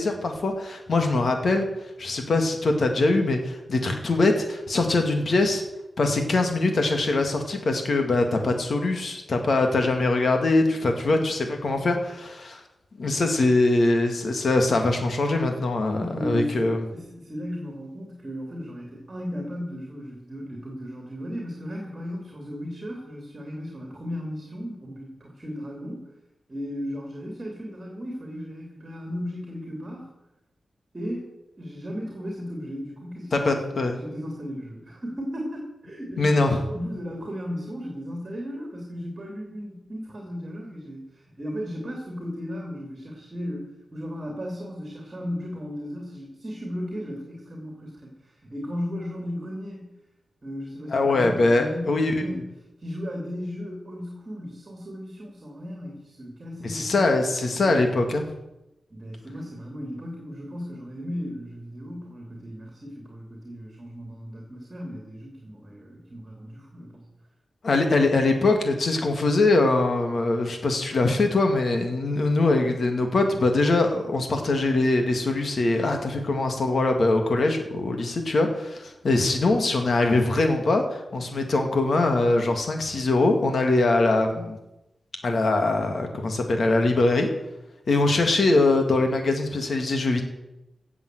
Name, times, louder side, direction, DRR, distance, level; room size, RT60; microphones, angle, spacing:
voice 1, 0.0-1.7 2.0-5.6 6.0-12.6 13.0-16.8 33.3-34.0 36.2-36.6 50.9-52.1 56.6-58.3 67.6-84.6 85.2-87.3 87.9-90.2, left 2 dB, 50° left, 4 dB, 2.1 m, -22 dB
voice 2, 15.9-26.1 26.5-30.1 30.9-50.0 50.4-52.5 52.8-57.1 57.5-57.8 58.9-67.1, equal, 30° right, 0 dB, 3.0 m, -35 dB
16.5 x 7.2 x 7.9 m, 0.91 s
wide cardioid pair, 165°, 0 cm